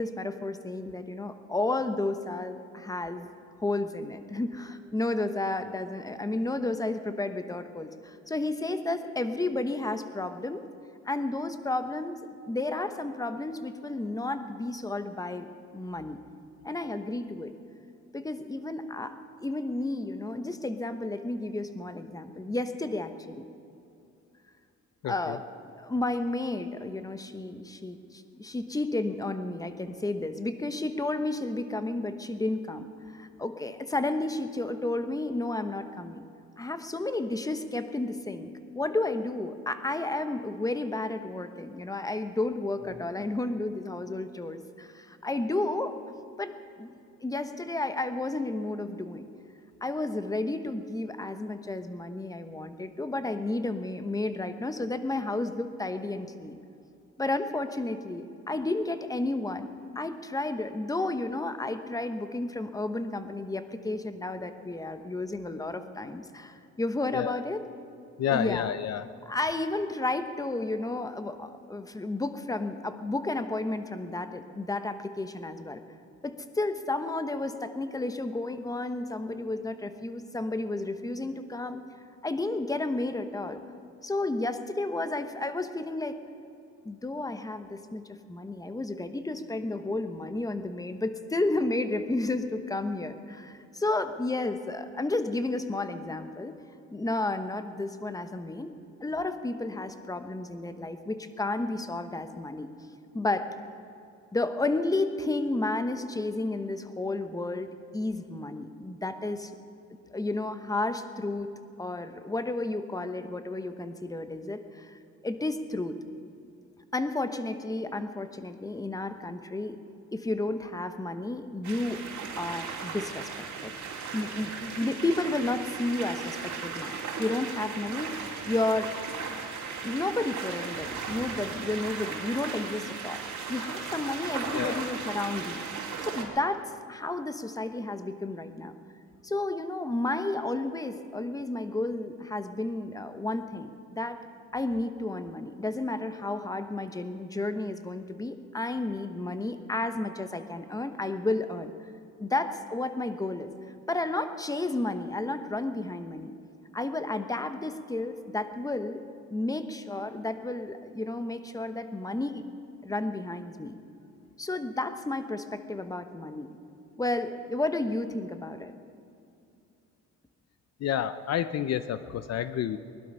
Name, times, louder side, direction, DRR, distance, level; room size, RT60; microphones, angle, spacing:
voice 1, 0.0-3.3 3.6-10.6 11.0-12.2 12.5-15.5 15.7-16.2 16.6-17.5 18.1-23.5 25.0-25.4 25.7-32.9 33.1-36.2 36.6-46.0 46.4-49.3 49.8-56.6 57.2-59.7 59.9-67.6 68.3-68.7 69.3-75.8 76.2-81.8 82.2-83.6 84.0-86.2 86.8-96.6 96.9-98.7 99.0-102.7 103.1-103.5 104.3-109.5 110.1-111.5 111.8-116.0 116.9-119.8 120.1-122.0 122.4-123.7 124.1-128.2 128.5-128.9 129.8-133.2 133.5-135.6 136.0-138.8 139.2-144.2 144.5-151.9 152.2-153.5 153.9-156.3 156.7-159.0 159.3-162.4 162.8-163.8 164.4-166.6 167.0-168.7, left 2 dB, 10° left, 9 dB, 0.9 m, -32 dB
voice 2, 25.0-25.4 67.1-67.4 68.2-69.0 134.5-134.8 170.8-172.8, left 10 dB, 60° left, 13 dB, 0.6 m, -29 dB
sound 1, 121.6-136.2, right 5 dB, 70° right, 2.8 m, -37 dB
20.5 x 12.0 x 5.5 m, 2.6 s
cardioid pair, 90°, 30 cm